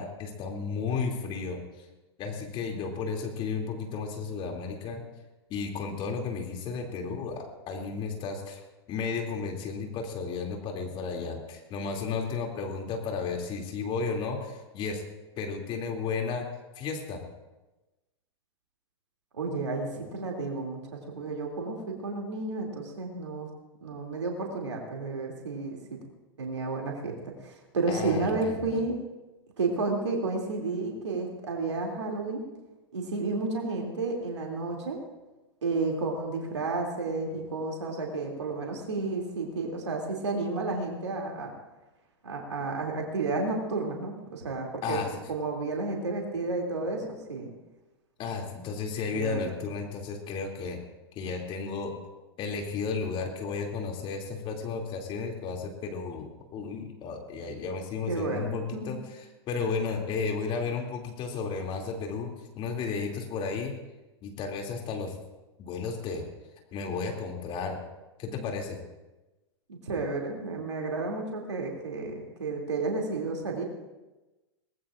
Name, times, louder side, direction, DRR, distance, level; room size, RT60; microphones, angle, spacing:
voice 1, 0.0-1.9 2.2-5.0 5.5-8.6 8.9-15.0 15.4-16.5 16.7-17.2 27.9-28.8 44.8-45.1 48.2-50.8 51.1-51.9 52.4-63.7 64.2-65.1 65.6-66.2 66.7-67.8 68.2-68.8, left 5 dB, 35° left, 2 dB, 2.7 m, -33 dB
voice 2, 19.3-23.5 23.8-26.0 26.4-29.0 29.6-32.4 32.9-35.0 35.6-41.5 42.2-47.5 49.1-49.5 58.1-59.0 69.8-73.6, right 3 dB, 85° right, 0 dB, 2.7 m, -32 dB
22.5 x 19.0 x 2.5 m, 1.1 s
hypercardioid pair, 105°, 14 cm